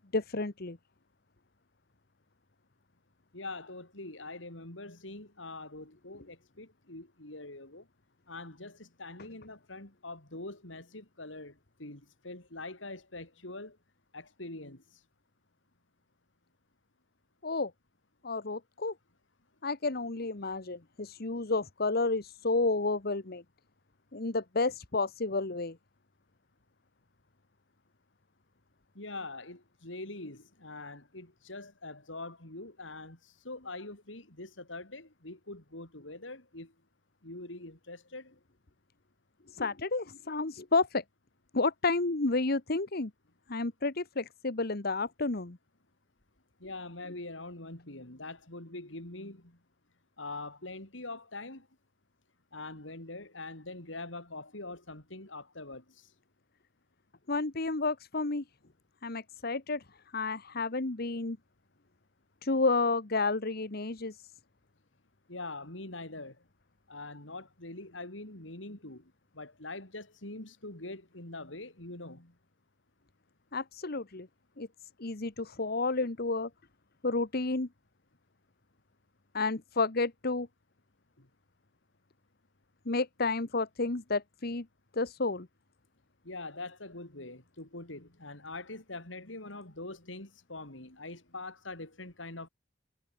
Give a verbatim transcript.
differently. Yeah, totally. I remember seeing a Rothko exhibit a year ago, and just standing in the front of those massive color fields felt like a spiritual experience. Oh, uh, Rothko? I can only imagine. His use of color is so overwhelming in the best possible way. Yeah, it really is, and it just absorbed you. And so, are you free this Saturday? We could go together if you're interested. Saturday sounds perfect. What time were you thinking? I am pretty flexible in the afternoon. Yeah, maybe around one p m. That would be give me uh, plenty of time and vendor, and then grab a coffee or something afterwards. one p m works for me. I'm excited. I haven't been to a gallery in ages. Yeah, me neither. Uh, not really. I've been meaning to, but life just seems to get in the way, you know. Absolutely. It's easy to fall into a routine and forget to make time for things that feed the soul. Yeah, that's a good way to put it. And art is definitely one of those things for me. I sparks a different kind of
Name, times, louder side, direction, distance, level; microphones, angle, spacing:
voice 1, 0.1-0.8 17.4-17.7 18.2-18.9 19.6-23.4 24.1-25.8 39.5-41.0 41.5-43.1 43.5-45.6 57.3-58.4 59.0-59.8 60.1-61.4 62.4-64.3 73.5-74.3 74.6-74.7 75.0-76.5 77.0-77.7 79.3-80.5 82.8-84.7 84.9-85.5, left 3 dB, 55° left, 1.3 m, -31 dB
voice 2, 3.3-7.9 8.3-13.8 14.1-15.0 28.9-36.7 37.2-38.4 46.6-49.6 50.2-51.7 52.5-56.1 65.3-66.4 66.9-72.3 81.2-81.3 86.2-92.5, left 2 dB, 80° left, 5.1 m, -44 dB
head